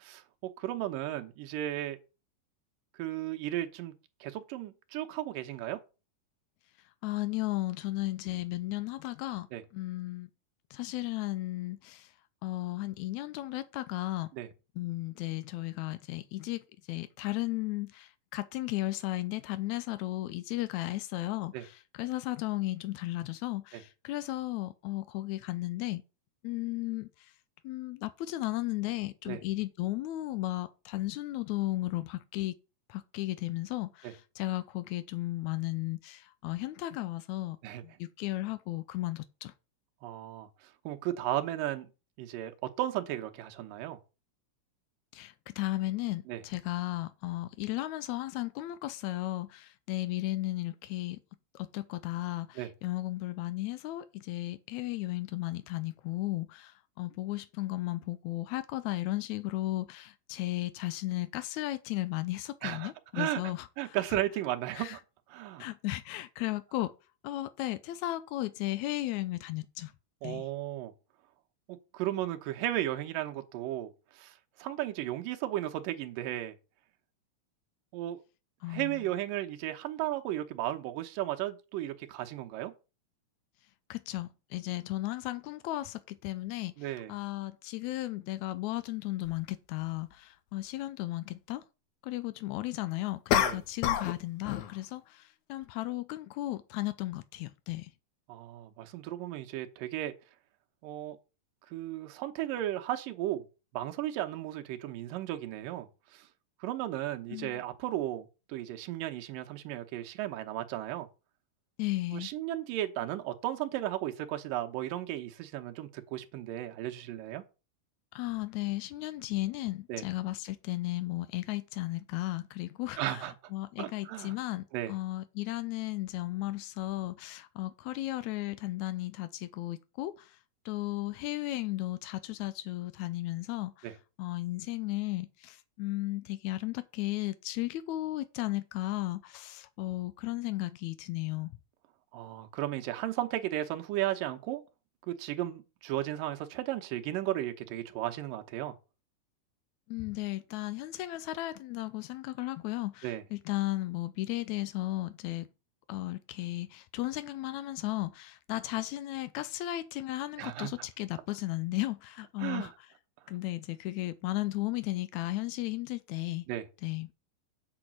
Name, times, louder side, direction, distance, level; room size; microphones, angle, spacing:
voice 1, 0.0-2.0 3.0-3.9 4.2-5.8 9.5-9.6 14.3-14.5 21.5-21.6 29.3-29.4 34.0-34.1 37.6-37.8 40.0-40.5 40.9-41.9 42.2-44.0 46.3-46.4 52.6-52.7 62.6-63.4 63.8-65.0 65.3-65.6 70.2-70.9 71.7-76.6 77.9-78.2 78.7-82.7 86.8-87.1 93.4-93.6 98.3-100.1 100.8-101.2 101.7-103.5 103.7-106.3 106.6-111.1 112.1-117.4 119.9-120.0 123.0-123.3 123.8-124.4 124.7-124.9 133.8-133.9 142.1-144.6 145.1-148.8 153.0-153.2 160.4-160.7 162.4-162.7 166.5-166.6, right 14 dB, 80° right, 2.5 m, -35 dB
voice 2, 6.8-9.5 9.7-10.3 10.7-12.1 12.4-14.3 14.8-26.0 26.4-27.3 27.6-32.5 32.9-37.6 37.8-39.5 45.1-51.2 51.5-64.2 64.7-65.0 65.6-66.9 67.2-69.9 70.2-70.4 78.6-79.0 83.9-91.6 92.0-97.9 107.3-107.6 111.8-112.3 118.1-130.4 130.6-141.6 149.9-155.5 155.9-162.7 163.3-166.4 166.8-167.1, left 17 dB, 85° left, 1.6 m, -35 dB
sound 1, 89.2-89.4 93.3-94.2 94.4-94.8, left 10 dB, 70° left, 2.0 m, -27 dB
8.1 x 4.9 x 7.5 m
omnidirectional pair, 3.9 m